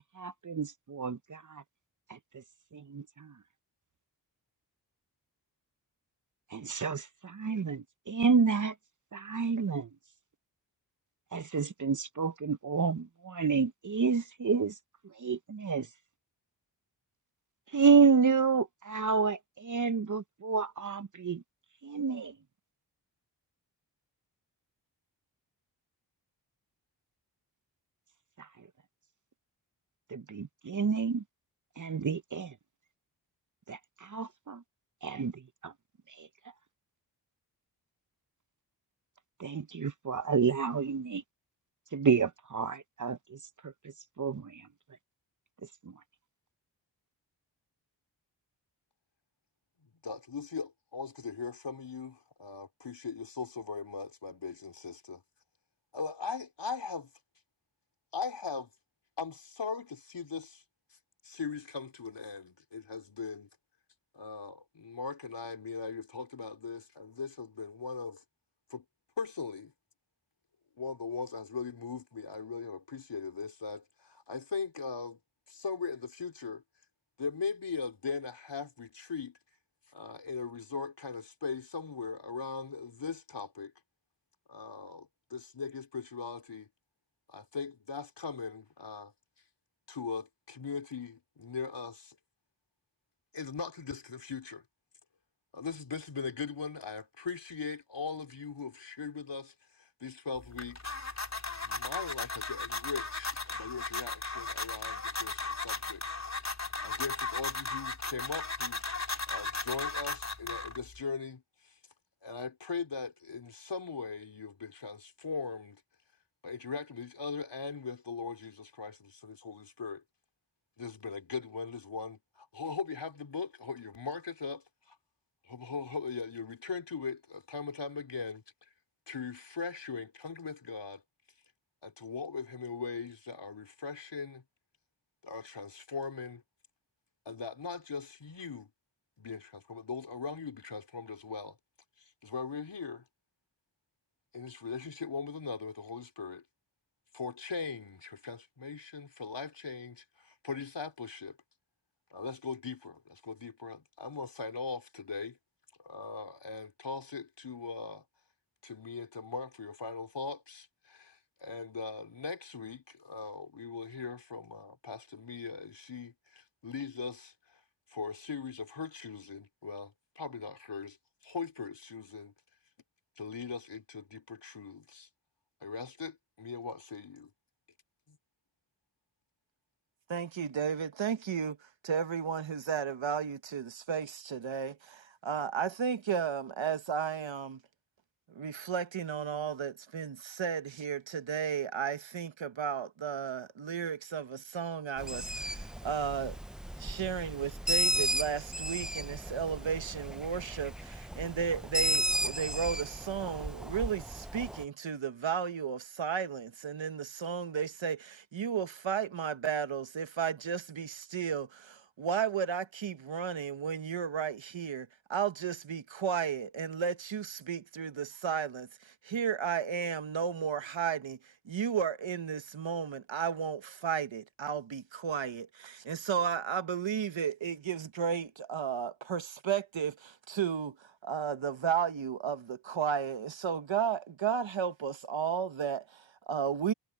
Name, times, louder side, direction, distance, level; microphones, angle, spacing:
voice 1, 0.0-1.6 2.1-2.2 2.7-3.3 6.5-8.7 9.1-9.9 11.3-14.7 15.2-15.9 17.7-21.4 21.8-22.3 30.1-31.2 31.8-32.5 33.7-34.6 35.0-35.7 36.2-36.3 39.4-41.2 41.9-43.4 43.6-43.7 44.2-44.7, right 5 dB, 40° right, 0.8 m, -29 dB
voice 2, 49.8-55.2 55.9-57.1 58.1-58.7 59.2-60.6 61.2-63.5 64.1-68.2 68.7-68.8 69.2-69.7 70.8-75.2 75.5-76.6 77.2-79.4 79.9-83.7 84.5-86.7 87.3-89.1 89.9-92.2 93.3-94.6 95.5-101.2 101.6-106.0 106.8-108.8 109.3-111.7 112.2-115.8 116.4-120.0 120.8-125.0 125.4-128.4 129.1-131.0 131.8-134.4 135.2-136.4 137.3-138.7 139.2-141.6 142.2-143.0 144.3-146.4 147.1-151.4 152.1-155.4 155.8-158.0 158.6-167.6 167.9-171.0 171.2-172.3 173.2-175.1 175.6-177.3 178.1-178.2, left 5 dB, 65° left, 4.3 m, -39 dB
sound 1, 100.4-111.0, left 3 dB, 35° left, 4.1 m, -36 dB
voice 3, 180.1-181.6 181.8-187.6 188.3-196.4 196.8-221.2 221.4-230.8 231.0-236.7, right 7 dB, 80° right, 1.4 m, -33 dB
Bird, 195.0-204.6, equal, ahead, 0.3 m, -34 dB
cardioid pair, 50°, 45 cm